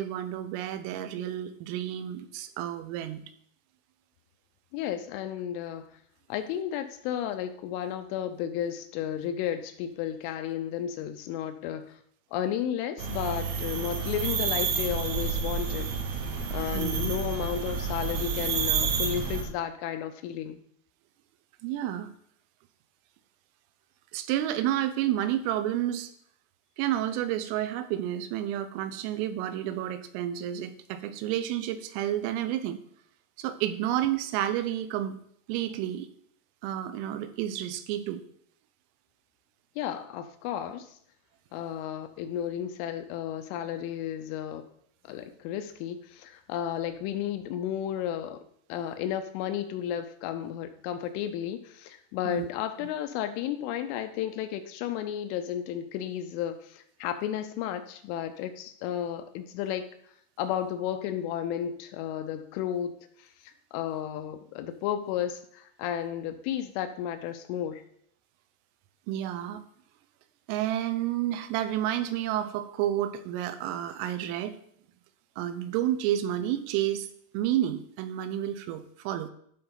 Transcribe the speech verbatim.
wonder where their real dreams uh, went. Yes, and uh, I think that's the like one of the biggest uh, regrets people carry in themselves, not uh, earning less, but uh, not living the life they always wanted. And no amount of salary can uh, fully fix that kind of feeling. Yeah. Still, you know, I feel money problems can also destroy happiness when you're constantly worried about expenses. It affects relationships, health, and everything. So, ignoring salary completely, uh, you know, is risky too. Yeah, of course. Uh, ignoring sal uh, salary is uh, like risky. Uh, like we need more uh, uh, enough money to live comfort comfortably. But after a certain point, I think like extra money doesn't increase uh, happiness much. But it's uh, it's the like about the work environment, uh, the growth, uh, the purpose, and peace that matters more. Yeah. And that reminds me of a quote where uh, I read, uh, don't chase money, chase meaning, and money will flow, follow.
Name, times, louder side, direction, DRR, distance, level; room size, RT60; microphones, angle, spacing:
voice 1, 0.0-3.2 16.7-17.1 21.6-22.1 24.1-26.1 26.8-32.8 33.4-35.2 35.5-36.1 36.6-38.2 52.2-52.5 69.1-69.6 70.5-74.6 75.4-77.1 77.3-79.3, right 12 dB, 85° right, 11 dB, 3.3 m, -30 dB
voice 2, 4.7-5.9 6.3-12.0 12.3-15.9 16.5-20.6 39.8-41.0 41.5-44.6 45.0-48.4 48.7-59.9 60.4-67.8, left 10 dB, 85° left, 8 dB, 2.9 m, -33 dB
sound 1, 13.0-19.4, right 6 dB, 70° right, 2.5 m, -30 dB
12.0 x 4.3 x 3.9 m, 0.66 s
omnidirectional pair, 5.8 m